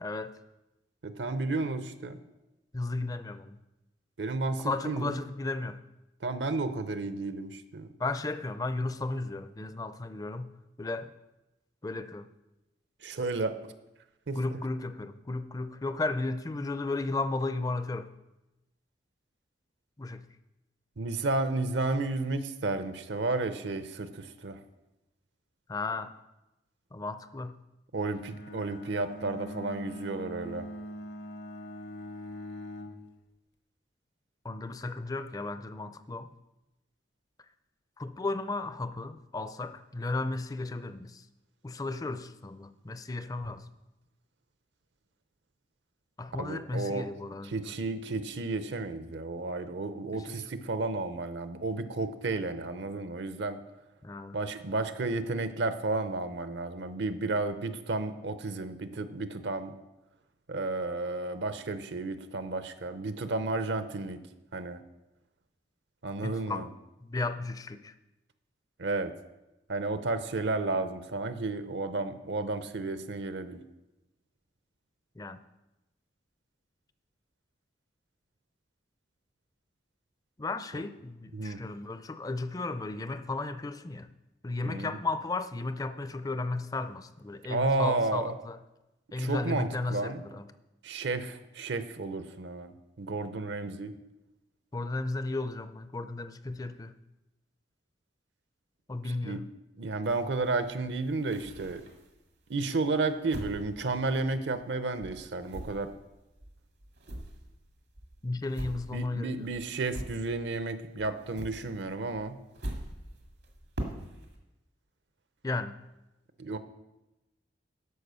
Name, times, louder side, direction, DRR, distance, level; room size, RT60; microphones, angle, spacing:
voice 1, 0.0-0.3 2.7-3.6 4.6-5.8 8.0-10.5 10.8-11.1 11.8-12.3 14.4-18.1 20.0-20.2 25.7-26.1 26.9-27.5 34.4-36.3 38.0-41.2 41.6-43.6 46.2-47.7 50.1-50.4 54.0-54.4 66.2-66.7 67.0-67.9 75.2-75.4 80.4-84.1 84.4-88.6 89.1-90.5 94.7-96.9 98.9-99.4 108.2-109.5 115.4-115.8, left 3 dB, 20° left, 11 dB, 0.4 m, -34 dB
voice 2, 1.0-2.2 4.2-5.1 6.2-7.9 13.0-13.5 14.3-14.6 21.0-24.6 27.9-30.7 46.4-47.1 47.4-53.6 54.3-59.7 60.5-64.2 64.5-64.8 66.0-66.7 68.8-69.1 69.7-73.6 80.7-80.8 81.3-81.6 84.6-85.0 87.5-88.4 89.2-90.2 90.8-93.9 99.0-99.4 99.8-101.8 102.5-105.9 108.9-112.4 116.4-116.6, right 3 dB, 70° right, 10 dB, 0.7 m, -32 dB
Bowed string instrument, 28.2-33.1, equal, 65° left, 1.0 m, -42 dB
sound 1, 100.0-102.2 102.6-104.7 105.0-110.7 111.0-114.4, right 1 dB, 90° right, 1.9 m, -43 dB
11.0 x 4.9 x 6.8 m, 0.98 s
head